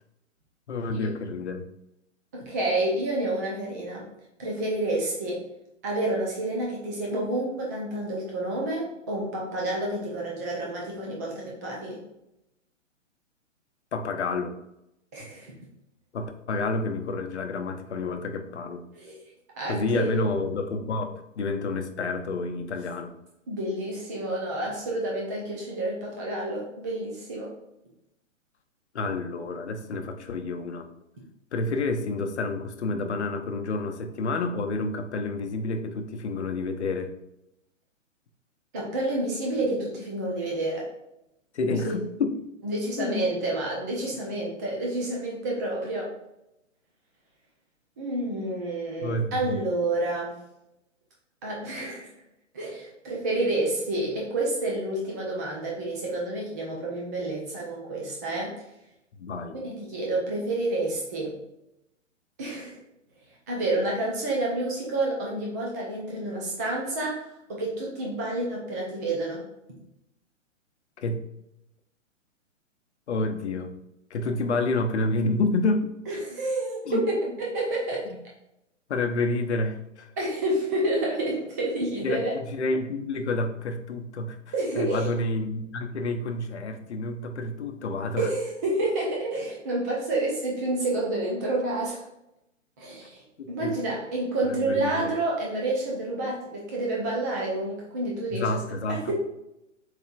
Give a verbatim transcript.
Oddio che ride. Ok, io ne ho una carina. Preferiresti avere una sirena che ti segue ovunque cantando il tuo nome o un pappagallo che ti corregge la grammatica ogni volta che parli? Pappagallo. Pappagallo che mi corregge la grammatica ogni volta che parlo. Così Anche almeno dopo un po' divento un esperto in italiano. bellissimo, no, assolutamente anche io sceglierei il pappagallo, bellissimo. Allora, adesso ne faccio io una. Preferiresti indossare un costume da banana per un giorno a settimana o avere un cappello invisibile che tutti fingono di vedere? Cappello invisibile che tutti fingono di vedere. Sì. Decisamente, ma decisamente, decisamente proprio. Mm, Oddio. allora, a- preferiresti, e questa è l'ultima domanda, quindi secondo me chiudiamo proprio in bellezza con questa, eh? Vai. Quindi ti chiedo, preferiresti avere una canzone da musical ogni volta che entri in una stanza o che tutti ballino appena ti vedono? Che... Oddio. Che tutti ballino appena mi vedono. Farebbe ridere. Veramente ridere. Uscirei in pubblico dappertutto. Cioè, vado nei- anche nei concerti, no- dappertutto vado. Non passeresti più un secondo dentro casa. Immagina, incontri un Farebbe ridere. ladro e non riesci a derubarti perché deve ballare comunque, quindi tu riesci a Esatto, scappare. esatto.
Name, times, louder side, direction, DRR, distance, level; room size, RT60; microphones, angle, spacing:
voice 1, 0.7-1.7 13.9-14.5 16.1-18.8 19.6-23.1 28.9-30.9 31.5-37.1 41.5-42.3 43.0-43.2 49.0-49.6 59.2-59.6 71.0-71.2 73.1-73.7 74.1-75.9 76.9-77.1 78.1-78.2 78.9-80.1 82.0-84.4 84.7-88.3 93.4-93.8 94.4-95.1 98.3-99.1, left 3 dB, 60° left, 6 dB, 0.8 m, -29 dB
voice 2, 2.3-4.1 4.4-5.4 5.8-12.0 15.1-15.5 18.9-19.2 19.6-20.2 23.5-27.5 38.7-40.9 41.8-42.0 42.6-46.1 48.0-50.4 51.4-52.1 52.5-58.5 59.5-61.4 62.4-62.8 63.5-67.2 67.5-69.4 76.1-78.1 80.2-82.3 84.5-85.1 88.2-92.1 92.8-93.2 93.5-98.5 98.9-99.1, right 2 dB, 15° right, -3 dB, 0.4 m, -29 dB
7.4 x 2.8 x 2.5 m, 0.84 s
figure-of-eight pair, 125°, 39 cm